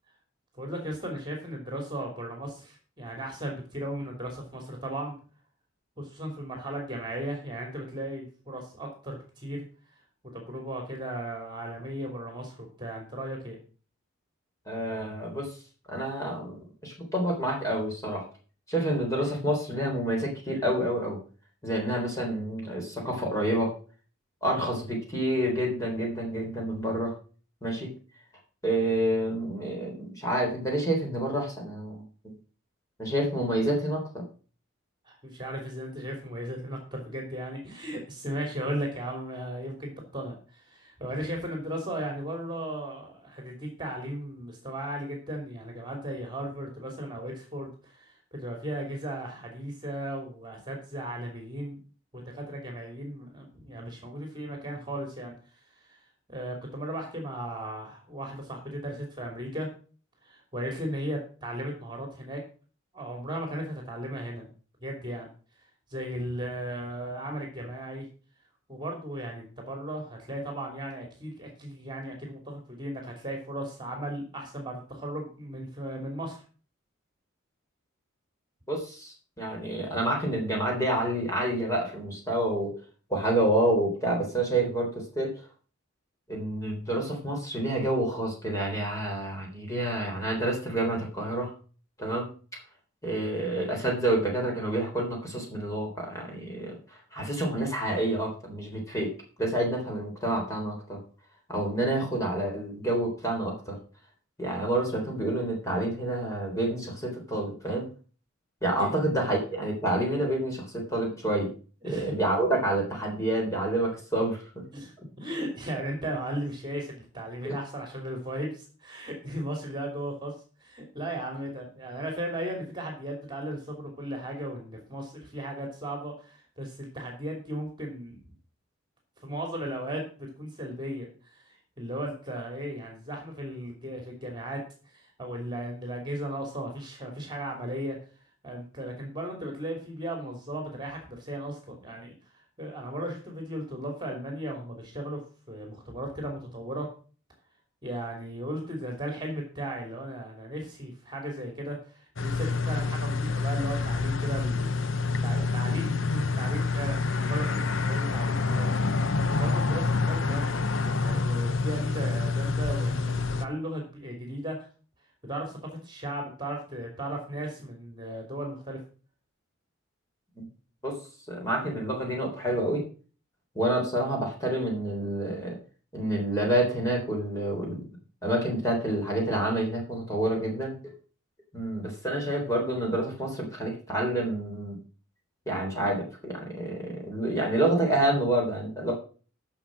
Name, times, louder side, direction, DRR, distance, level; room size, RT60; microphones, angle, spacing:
voice 1, 0.5-5.1 6.0-9.6 10.3-13.6 35.0-51.8 52.1-55.3 55.8-56.0 56.3-59.7 60.2-62.4 62.9-64.5 64.8-65.3 65.9-68.1 68.7-76.4 108.8-108.9 111.8-112.1 114.7-120.3 120.6-128.2 129.2-138.0 138.4-145.2 145.5-146.9 147.8-154.7 155.2-158.7 159.3-160.6 161.0-163.1 163.4-164.7 165.2-168.8, right 1 dB, 20° right, 2 dB, 2.8 m, -36 dB
voice 2, 14.7-15.6 15.9-18.2 18.7-21.2 21.6-23.7 24.4-27.1 27.6-27.9 28.6-32.3 33.0-34.2 78.7-82.8 83.1-84.9 85.2-85.3 86.3-91.5 92.0-92.3 93.0-99.1 99.4-101.0 101.5-103.8 104.4-107.8 108.6-111.5 111.8-114.4 117.4-117.6 170.4-170.5 170.8-171.0 171.3-172.8 173.6-175.5 175.9-177.8 178.2-180.9 181.5-184.8 185.5-188.9, right 1 dB, 15° left, 0 dB, 3.7 m, -28 dB
sound 1, 152.2-163.5, left 4 dB, 70° left, 0.7 m, -27 dB
11.5 x 6.6 x 6.2 m, 0.38 s
head